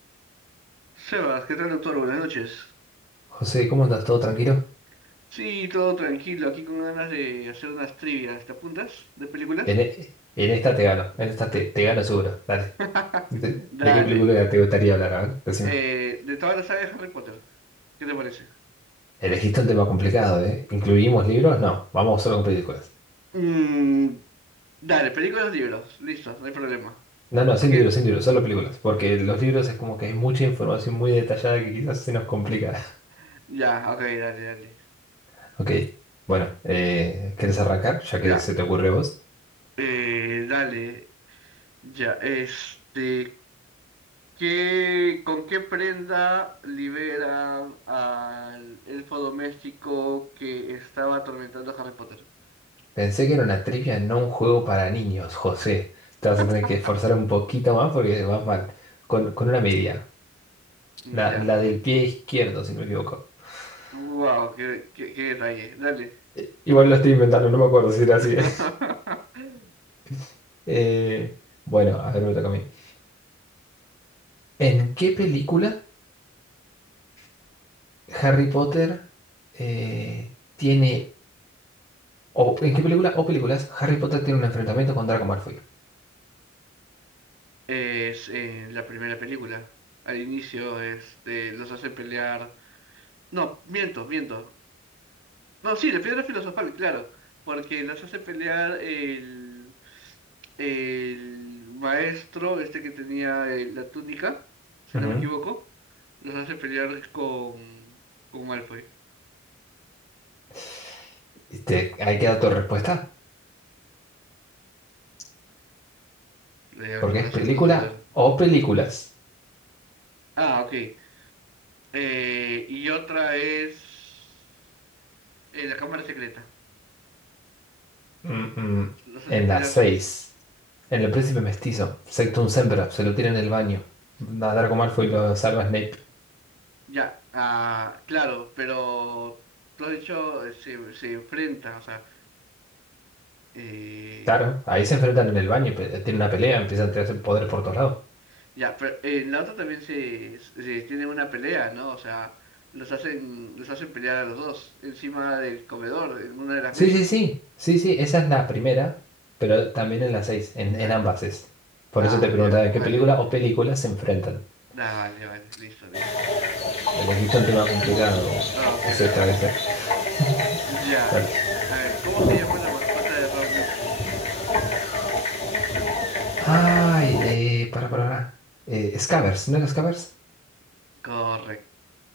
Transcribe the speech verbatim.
Sebas, ¿qué tal, doctor? Buenas noches. José, ¿cómo andas? ¿Todo tranquilo? Sí, todo tranquilo, aquí con ganas de hacer unas trivias. ¿Te apuntas? ¿De películas? En, e- en esta te gano, en esta te, te gano seguro. Dale. ¿De, de qué Dale. película te gustaría hablar? A ver, decime. Eh, de toda la saga de Harry Potter, ¿qué te parece? Elegiste un tema complicado, ¿eh? ¿Incluimos libros? No, vamos solo con películas. Mm, dale, películas, libros. Listo, no hay problema. No, no, sin libros, Porque, sin libros, solo películas. Porque los libros es como que hay mucha información muy detallada que quizás se nos complica. ya, ok, dale, dale. Ok, bueno, eh, ¿quieres arrancar? Ya que Ya. se te ocurre a vos. Eh, dale. Ya, este. ¿Qué, con qué prenda liberan al elfo doméstico que estaba atormentando a Harry Potter? Pensé que era una trivia, no un juego para niños, José. Te vas a tener que esforzar un poquito más porque vas mal. Con, con una media. La, Ya. la del pie izquierdo, si no me equivoco. Wow, qué, qué, qué detalle. Dale. Eh, Igual lo estoy inventando, no me acuerdo si era así. Eh, bueno, a ver, me toca a mí. ¿En qué película Harry Potter eh, tiene... o en qué película o películas Harry Potter tiene un enfrentamiento con Draco Malfoy? Es en la primera película. Al inicio, este, los hace pelear. No, miento, miento. No, sí, la piedra filosofal, claro. Porque los hace pelear el, el maestro, este que tenía eh, la túnica, si no me Ujú. equivoco. Los hace pelear con, con Malfoy. Este, ¿hay que dar tu respuesta? Le hago Porque es una película segunda. o películas. Ah, ok. Eh, y otra es eh, la cámara secreta. Mm, mm. Los hace En las pelear con... seis. En el príncipe mestizo. Sectum Sempra. Se lo tira en el baño. A Draco Malfoy lo salva Snape. Ya, ah, claro, pero tú has dicho eh, se, se enfrenta, o sea, eh, Claro, ahí se enfrentan en el baño. pe- Tienen una pelea. Empiezan a tener poder por todos lados. ya, pero en la otra también se, se tiene una pelea, ¿no? O sea, los hacen, los hacen pelear a los dos encima del comedor, en una de las Sí, sí, mesas. sí. Sí, sí, esa es la primera, pero también en la seis, en, en ambas es. Por eso te Ah, ya, preguntaba en qué vale, película o películas se enfrentan. vale, vale, listo, listo. Elegiste un tema complicado, Ah, ok, ese esta vez. ¿Eh? ya. Dale. A ver, ¿cómo se llama la mascota de Ron Weasley? Ay, eh, para, para, para. Eh, Scabbers, ¿no era Scabbers? Correcto.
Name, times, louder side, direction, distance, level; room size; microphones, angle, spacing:
voice 1, 1.0-2.7 5.3-9.7 11.5-11.6 12.8-13.2 13.5-14.2 15.6-17.4 18.0-18.5 23.3-24.2 24.8-27.0 27.6-27.8 33.2-34.7 38.2-38.4 39.8-41.0 41.3-41.4 41.8-43.3 44.4-52.1 56.4-56.5 61.0-61.5 63.9-66.1 68.2-69.7 87.7-89.7 90.1-92.5 93.3-94.5 95.6-97.0 97.5-100.1 100.6-104.4 104.9-105.6 106.2-108.0 108.3-108.8 116.7-117.9 120.4-120.9 121.9-124.3 125.5-126.5 129.1-129.8 136.9-139.3 139.8-142.0 143.5-144.3 148.6-152.3 152.7-156.9 160.8-161.0 162.0-163.0 164.7-166.1 168.5-169.4 170.7-171.1 171.7-173.9 181.0-181.6, right 3 dB, 65° right, 2.4 m, -28 dB
voice 2, 3.3-4.6 9.7-9.9 10.4-12.7 13.4-13.5 13.8-15.7 19.2-22.8 27.3-32.9 35.4-35.9 36.3-39.1 53.0-55.8 56.2-58.7 59.1-60.0 61.1-64.0 66.4-68.6 70.1-70.3 70.7-71.3 71.7-72.6 74.6-75.8 78.1-79.0 79.5-80.3 80.6-81.0 82.3-85.6 104.9-105.2 110.5-111.1 111.7-113.0 117.0-117.8 118.2-119.0 128.2-128.9 129.3-130.2 130.9-133.8 134.2-135.9 144.3-147.9 156.7-157.3 157.6-158.9 159.4-161.4 161.9-164.4 166.9-168.5 168.9-171.3 176.4-178.2 178.7-180.0, equal, 15° left, 4.3 m, -21 dB
sound 1, 165.9-177.3, left 2 dB, 35° left, 2.4 m, -26 dB
13.5 x 7.0 x 6.0 m
head